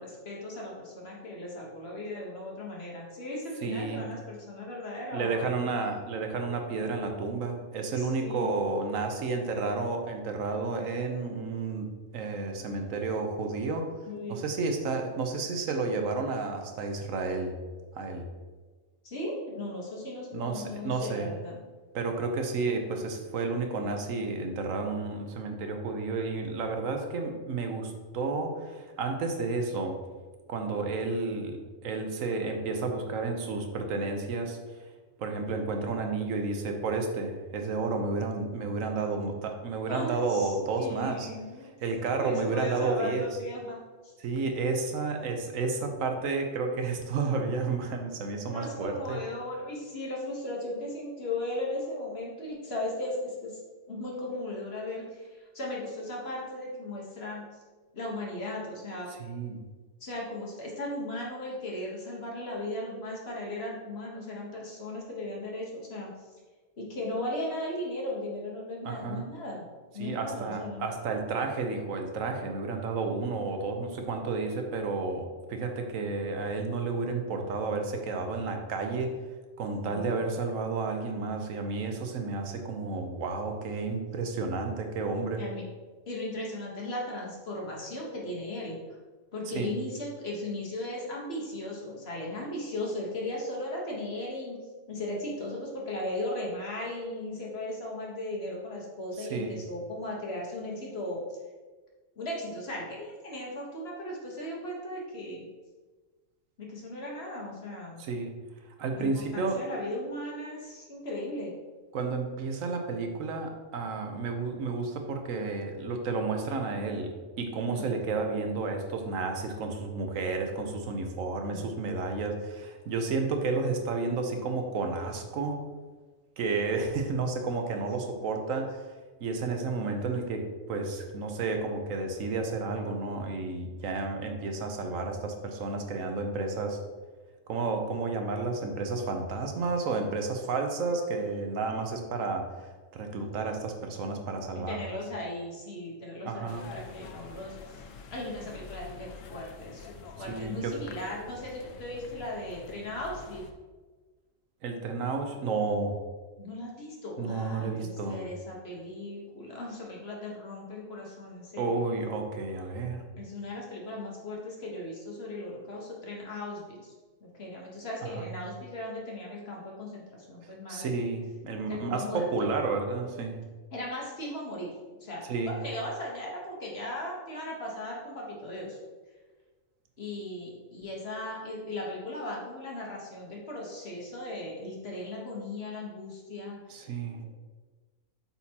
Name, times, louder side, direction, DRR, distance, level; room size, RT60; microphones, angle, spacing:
voice 1, 0.0-5.5 7.9-8.6 14.1-14.4 19.0-21.6 39.9-41.7 42.2-44.1 48.4-53.6 53.9-57.4 57.9-59.1 60.0-66.1 66.8-69.6 69.9-70.8 79.8-80.1 85.4-85.6 86.1-88.8 89.3-101.2 102.2-105.4 106.6-108.0 108.9-109.1 109.3-111.5 117.7-117.9 121.4-122.0 144.7-147.8 148.1-149.9 150.2-153.4 156.4-161.8 163.2-166.9 167.2-170.9 171.7-172.3 173.7-174.7 175.0-178.8 180.0-186.6, left 1 dB, 50° left, -2 dB, 1.4 m, -37 dB
voice 2, 3.6-4.0 5.1-13.9 14.3-17.5 17.9-18.3 20.3-21.3 21.9-30.0 30.5-34.6 35.2-41.3 41.8-43.3 44.2-49.2 59.2-59.6 68.8-69.3 70.0-79.2 79.6-85.4 89.5-89.7 99.2-99.6 108.0-108.3 108.8-109.6 111.9-125.6 126.4-128.8 129.2-136.8 137.5-144.9 146.3-146.7 150.2-150.8 154.6-156.0 157.2-158.2 161.6-163.0 168.0-168.3 170.7-173.4 175.3-175.5 186.7-187.2, right 3 dB, 85° right, 4 dB, 1.2 m, -31 dB
sound 1, 146.5-153.5, left 5 dB, 80° left, 1.0 m, -47 dB
8.1 x 4.3 x 2.9 m, 1.3 s
omnidirectional pair, 1.3 m